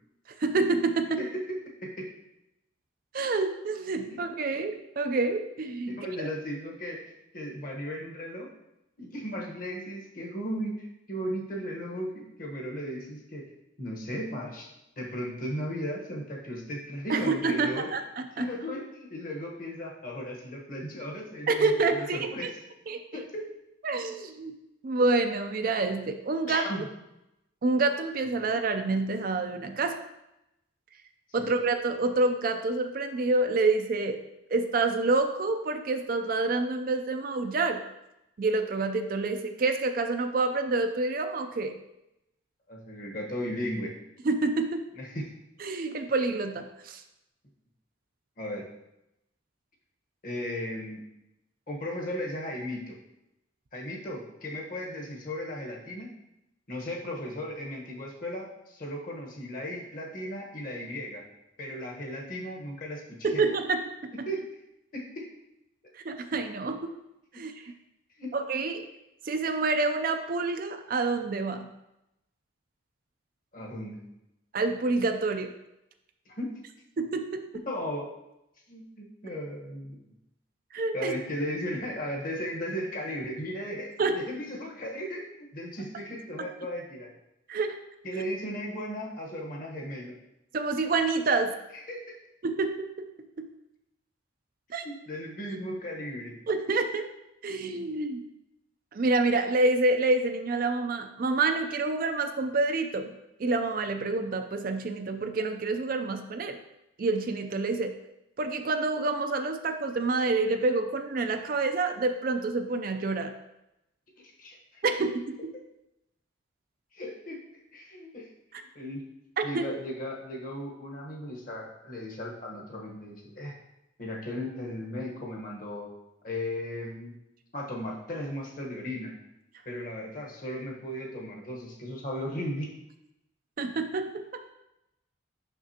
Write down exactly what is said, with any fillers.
Ok, ok. Claro. Imagínate tú que, que Manny ve un reloj y que Manny le dices que, uy, qué bonito el reloj, que, que Homero le dices que, no sé, Marge, de pronto en Navidad Santa Claus te traiga un reloj. Y luego, y luego piensa, ahora sí la planchabas, ahí le montas la Sí. sorpresa. Bueno, mira este. Un gato, un gato empieza a ladrar en el tejado de una casa. Otro Sí. gato, otro gato sorprendido le dice, ¿estás loco? Porque estás ladrando en vez de maullar. Y el otro gatito le dice, ¿qué es que acaso no puedo aprender otro idioma o qué? Hacer el gato bilingüe. El políglota. A ver, eh, un profesor le dice a Jaimito, Jaimito, ¿qué me puedes decir sobre la gelatina? No sé, profesor, en mi antigua escuela solo conocí la I latina y la Y, pero la gelatina nunca la escuché. Ay, no. Ok, si se muere una pulga, ¿a dónde va? ¿A dónde? Al purgatorio. No. A ver, ¿qué le dice? A ver, desde, desde el calibre. Mire, mire mi mismo calibre del chiste que esto me acaba de tirar. ¿Qué le dice una iguana a su hermana gemela? Somos iguanitas. Del mismo calibre. Mira, mira, le dice, le dice el niño a la mamá, mamá, no quiero jugar más con Pedrito. Y la mamá le pregunta, pues al chinito, ¿por qué no quieres jugar más con él? Y el chinito le dice, porque cuando jugamos a los tacos de madera y le pegó con uno en la cabeza, de pronto se pone a llorar. Llega, llega, llega un un amigo y está, le dice al, al otro amigo, le dice, eh, mira que el, el médico me mandó eh, a tomar tres muestras de orina, pero la verdad solo me he podido tomar dos, es que eso sabe horrible.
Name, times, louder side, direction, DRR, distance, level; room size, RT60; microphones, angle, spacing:
voice 1, 0.4-1.2 3.1-5.9 17.1-18.0 18.4-18.5 21.5-22.5 22.9-23.2 23.8-24.6 24.8-26.6 27.6-30.0 31.3-34.2 34.5-37.8 38.4-41.7 44.2-44.8 45.6-47.0 63.2-64.3 65.9-66.9 67.3-67.7 68.3-68.8 69.2-71.7 74.5-75.5 77.0-77.4 80.7-81.1 84.0-84.2 86.4-86.5 87.5-87.8 90.5-91.5 92.4-93.1 93.4-93.5 94.7-94.8 96.5-97.1 97.4-98.2 98.9-103.1 103.4-106.6 107.0-107.9 108.4-113.3 114.8-115.4 118.5-118.6 119.4-119.7 133.6-134.2, right 3 dB, 45° right, 6 dB, 0.4 m, -27 dB
voice 2, 1.2-1.6 2.0-2.1 4.0-4.2 4.5-4.6 5.9-7.0 7.3-8.5 9.0-13.4 13.8-14.7 15.0-17.9 18.4-22.5 23.1-23.4 26.5-26.8 31.4-31.5 42.7-43.9 44.9-45.3 48.4-48.7 50.2-51.0 51.7-53.0 53.7-56.1 56.7-61.2 61.6-63.4 64.2-64.6 64.9-65.3 67.3-67.4 68.2-68.3 73.5-74.0 76.3-76.5 77.6-78.1 78.7-80.0 80.9-87.1 88.0-90.1 91.7-92.0 94.8-96.4 114.4-114.8 116.9-117.4 117.7-118.3 118.7-119.0 119.4-123.5 124.0-125.9 126.2-127.1 127.5-129.1 129.6-132.7, equal, 45° left, -1 dB, 1.1 m, -36 dB
5.9 x 5.9 x 2.8 m, 0.87 s
head